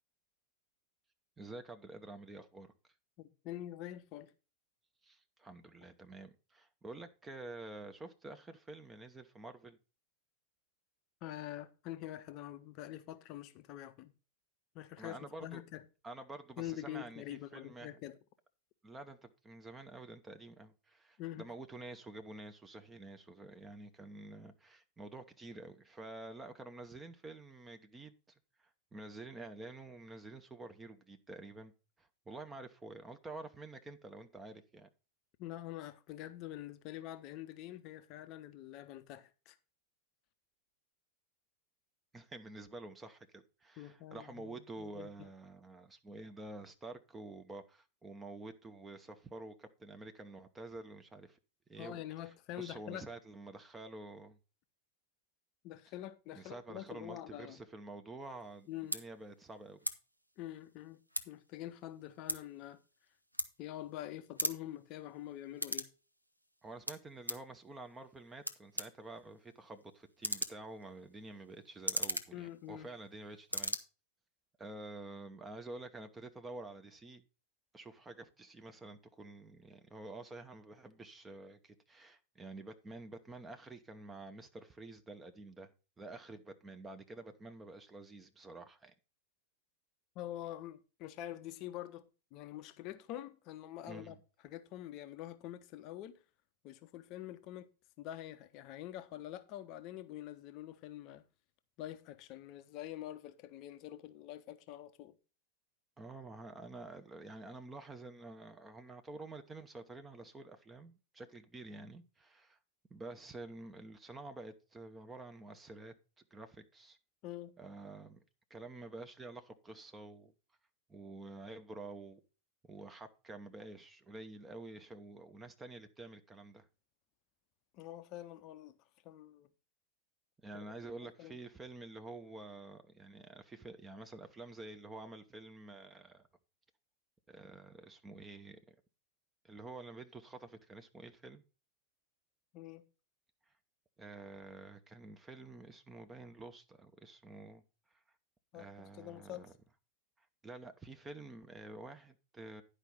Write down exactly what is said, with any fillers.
ازيك يا عبد القادر؟ عامل ايه؟ اخبارك؟ الدنيا زي الفل. الحمد لله تمام. بقول لك، آه، شفت اخر فيلم نزل في مارفل؟ آه أنهي واحد؟ أنا بقالي فترة مش متابعهم. آخر حاجة ما انا شفتها برضو كانت انا برضو بس إند سامع جيم ان في تقريبا ولا حاجة فيلم. كده. لا، ده انت بت- من زمان قوي، ده انت قديم قوي. ده مم. موتوا ناس وجابوا ناس وصحي ناس وف... يعني كان آه، موضوع كتير قوي، فلا كانوا منزلين فيلم جديد، منزلين اعلانه ومنزلين سوبر هيرو جديد تقريبا. والله ما عارف هو إيه. قلت اعرف منك انت لو انت عارف يعني. لا، أنا بجد بالنسبة لي بعد إند جيم هي فعلا اللعبة انتهت. بالنسبة لهم صح كده. هي راحوا فعلا موتوا انتهت. آه، اسمه ايه ده، ستارك وب... وموتوا وصفروا كابتن امريكا انه اعتزل ومش عارف اه ايه. يعني هو أنت فاهم، بص، هو من ساعة دخلك لما دخلوا دخلك من ساعة دخلك ما خلاص دخلوا اللي هو المالتي على. فيرس في الموضوع، مم. الدنيا بقت صعبة قوي. مم. مم. محتاجين حد فعلا يقعد بقى إيه، فضلهم متابع هما بيعملوا إيه. هو انا سمعت ان اللي هو مسؤول عن مارفل مات، ومن ساعتها بقى في تخبط في التيم بتاعه، ما الدنيا ما بقتش زي الاول يعني، مم. هو مم. فعلا الدنيا ما بقتش تمام. آه، انا عايز اقول لك، انا ابتديت ادور على دي سي، اشوف حاجه في دي سي مثلا تكون، يعني هو اه صحيح انا ما بحبش آه، كت يعني باتمان باتمان اخري كان مع مستر فريز ده القديم، ده ده اخري في باتمان، بعد كده باتمان ما بقاش لذيذ بصراحه يعني. هو مش عارف، دي سي برضو يعني مشكلتهم ان هم امم اغلب حاجاتهم بيعملوها كوميكس الاول، ويشوفوا الفيلم الكوميكس ده هي... هينجح ولا لا، وبعدين يبقوا ينزلوا له فيلم لايف اكشن، مش زي مارفل كان بينزلوا باللايف اكشن على طول. اه ما انا يعني انا ملاحظ ان هم يعتبروا هم الاثنين مسيطرين على سوق الافلام بشكل كبير يعني. بس الم- الصناعه بقت عباره عن مؤثرات جرافيكس. مم. آه كلام ما بقاش ليه علاقة بقصة و... وعبرة و... وحبكة، ما بقاش قليل قوي ش... و... وناس تانية اللي بتعمل الكلام ده. هو فعلا اه الافلام يعني أنا عايز اقول لك في فيلم اللي هو، يعني في, في يعني مثلا افلام زي اللي هو عمل فيلم آه آه اسمه ايه، اللي هو لما بنته اتخطفت، كان اسمه ايه الفيلم؟ مم. آه كان فيلم اسمه باين لوست او اسمه لا، بس ده مسلسل. آه لا لا، في فيلم آه واحد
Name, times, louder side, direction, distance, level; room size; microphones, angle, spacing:
voice 1, 1.4-2.7 5.0-9.8 15.0-15.6 16.0-18.0 18.8-28.1 28.6-31.7 32.0-34.9 42.1-51.4 51.7-54.4 56.3-59.8 66.6-73.8 74.6-77.2 77.7-88.9 93.9-94.1 106.0-112.6 112.9-115.9 116.3-117.0 117.6-118.2 118.5-120.3 120.9-122.2 122.7-126.7 130.4-136.2 137.3-138.8 139.4-141.4 144.0-147.6 148.5-149.5 150.4-152.6, right 2 dB, 15° right, 0.9 m, -49 dB
voice 2, 3.2-4.3 11.2-14.1 14.7-15.8 16.6-18.2 21.2-21.5 35.4-39.6 43.8-45.3 51.8-53.1 55.6-57.6 58.7-59.0 60.4-61.0 61.3-62.8 63.6-65.9 72.3-72.9 90.2-94.2 94.4-96.2 96.6-97.7 98.0-101.2 101.8-105.1 117.2-117.5 127.7-128.7 129.0-129.5 130.5-130.7 131.2-131.3 142.5-142.8 148.5-149.5, left 13 dB, 40° left, 0.6 m, -46 dB
sound 1, 58.4-58.5 58.9-59.0 59.8-60.0 60.3-61.5 61.8-64.0 64.2-65.9 66.2-67.5 68.1-68.2 68.4-73.1 73.4-73.8, equal, 90° right, 0.7 m, -39 dB
10.5 x 5.0 x 5.7 m
figure-of-eight pair, 90°, 0 cm